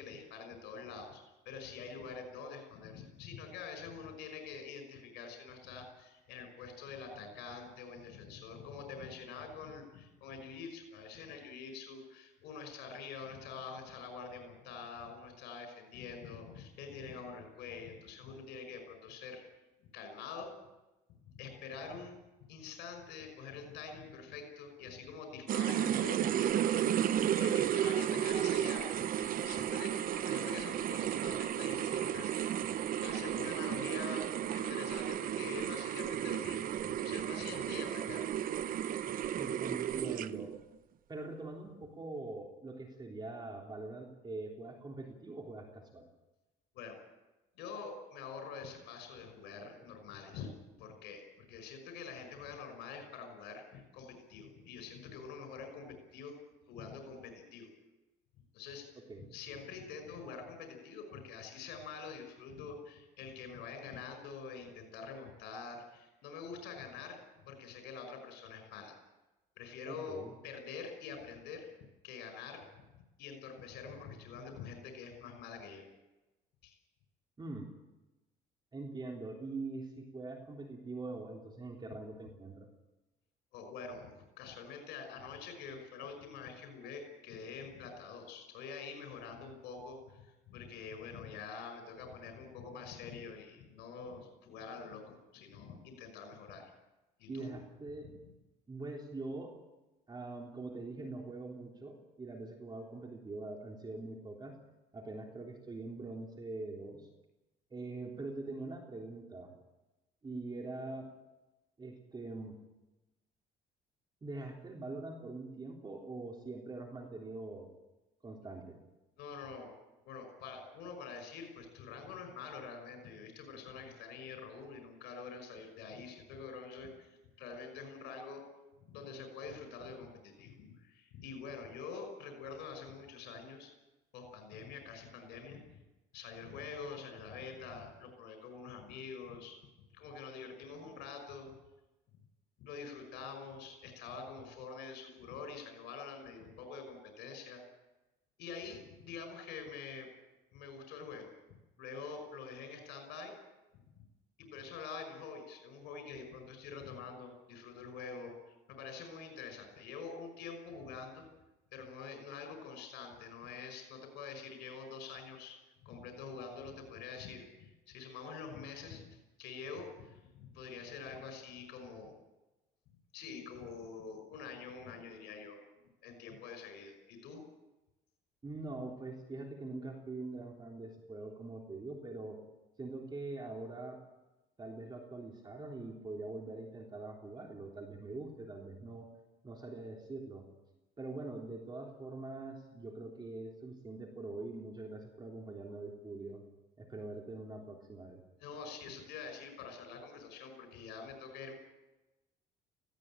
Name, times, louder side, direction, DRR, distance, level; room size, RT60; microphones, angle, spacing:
voice 1, 0.0-19.4 19.9-20.5 21.2-22.2 22.5-32.5 33.0-34.3 34.5-38.3 46.7-47.0 47.6-50.5 50.8-56.3 56.7-57.7 58.5-58.9 59.3-67.2 67.5-69.0 69.6-71.7 72.0-72.6 73.2-75.8 76.6-76.8 83.5-96.7 97.2-97.5 98.0-98.2 119.2-119.7 120.0-127.1 127.4-128.4 128.9-133.7 134.1-135.8 136.1-139.7 139.9-141.5 142.6-147.6 148.4-150.1 150.5-151.3 151.8-153.3 154.4-161.3 161.7-172.1 173.1-175.6 176.0-177.4 198.4-201.5, left 5 dB, 85° left, 6 dB, 5.8 m, -46 dB
sound 1, 25.5-40.6, right 10 dB, 55° right, 0.9 m, -33 dB
voice 2, 39.4-40.6 41.1-46.1 59.1-59.3 69.9-70.3 77.4-77.7 78.7-82.7 97.3-98.1 98.7-99.6 100.1-104.6 104.9-107.1 107.7-109.6 110.2-111.1 111.8-112.6 114.2-117.7 118.2-118.8 178.4-182.4 182.8-184.0 184.6-189.1 189.4-190.5 191.0-196.4 196.8-198.2, right 2 dB, 25° right, 1 dB, 3.5 m, -43 dB
19.5 x 17.0 x 9.0 m, 1.0 s
cardioid pair, 110°, 17 cm